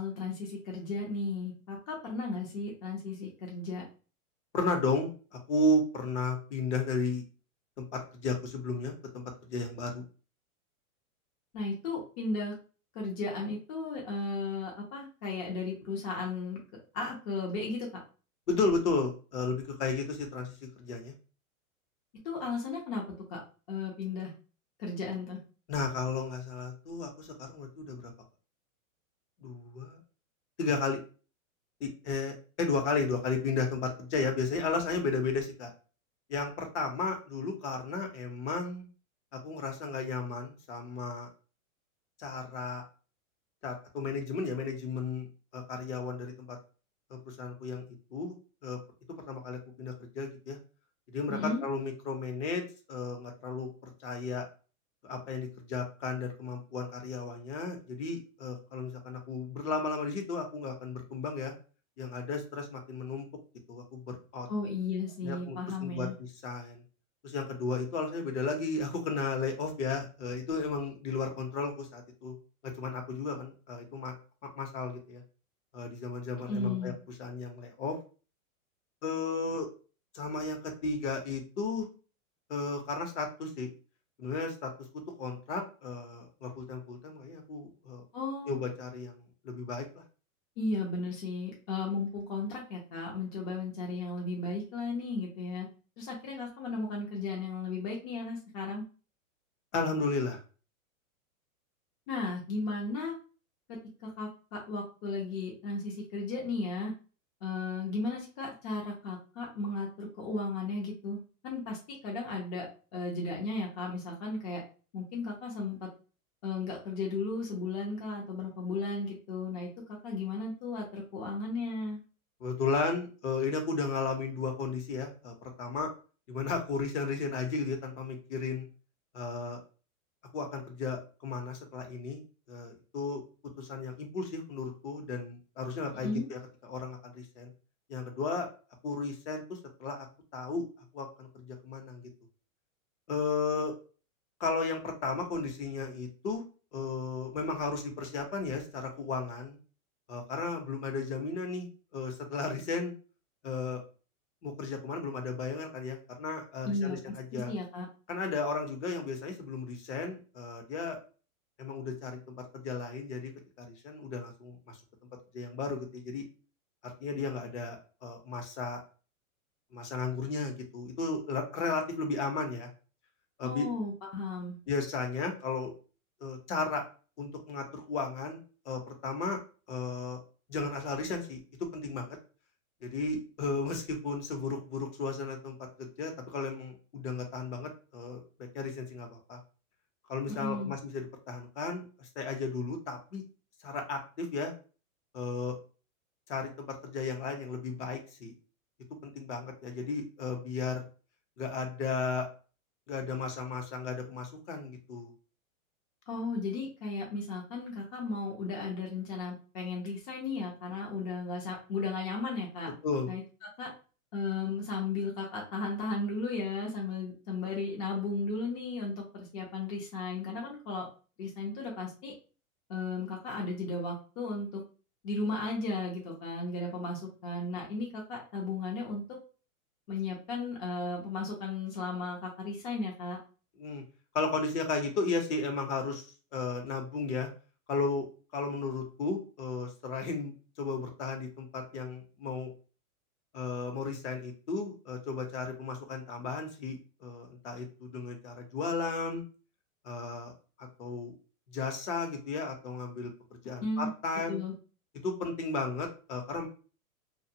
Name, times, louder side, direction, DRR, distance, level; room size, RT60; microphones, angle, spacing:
voice 1, 0.0-3.8 11.5-12.5 12.9-16.6 16.9-18.0 22.2-23.4 23.7-24.3 24.8-25.4 51.3-51.6 64.5-66.1 76.5-76.9 88.1-88.6 90.6-95.7 96.0-98.8 102.1-103.1 104.0-106.9 107.4-112.7 112.9-114.6 114.9-115.9 116.4-122.0 136.0-136.2 156.6-157.0 157.3-157.9 173.4-174.6 190.3-190.7 206.1-212.7 213.1-213.2 213.6-213.7 214.1-220.9 221.2-222.1 222.7-224.6 225.0-229.2 229.9-233.2 253.6-253.9 254.3-254.5, left 3 dB, 30° left, -2 dB, 0.5 m, -35 dB
voice 2, 4.5-5.1 5.5-7.2 7.8-10.0 18.5-21.1 25.7-28.1 29.4-30.0 30.6-31.0 31.8-35.7 36.3-38.9 39.3-41.3 42.2-42.8 43.6-45.3 45.5-46.6 47.4-48.3 48.6-48.8 49.3-50.6 51.1-52.6 52.9-54.4 55.0-61.5 62.0-63.3 63.7-64.5 65.2-66.8 67.2-72.3 72.8-74.1 74.4-75.2 75.7-76.9 77.2-78.0 79.0-79.7 80.1-81.9 82.5-83.7 84.2-84.7 85.2-88.0 88.5-89.9 99.7-100.4 122.4-125.9 126.3-128.7 129.1-129.6 130.3-133.2 133.6-136.4 136.7-137.5 137.9-138.5 138.8-139.4 139.8-140.1 140.3-140.6 140.9-142.0 143.1-143.7 144.4-146.4 146.7-149.6 150.1-152.9 153.4-153.8 154.4-157.5 158.1-161.0 161.6-163.3 163.6-164.8 165.3-166.3 166.8-168.8 169.7-172.7 173.4-173.7 174.7-175.7 176.2-176.8 177.2-179.4 179.7-180.2 180.5-181.4 181.7-182.2 182.8-188.2 188.5-189.4 190.1-193.2 193.6-194.5 195.1-195.6 196.3-198.3 199.0-200.8 201.4-202.3 202.9-205.1 212.8-213.1 233.6-233.8 234.1-237.3 237.7-238.1 238.3-240.3 240.6-242.5 243.3-249.2 249.8-250.3 250.8-251.1 251.5-253.1 253.4-254.4 255.0-256.5, left 4 dB, 50° left, 4 dB, 0.9 m, -34 dB
2.3 x 2.2 x 2.7 m, 0.36 s
hypercardioid pair, 145°, 43 cm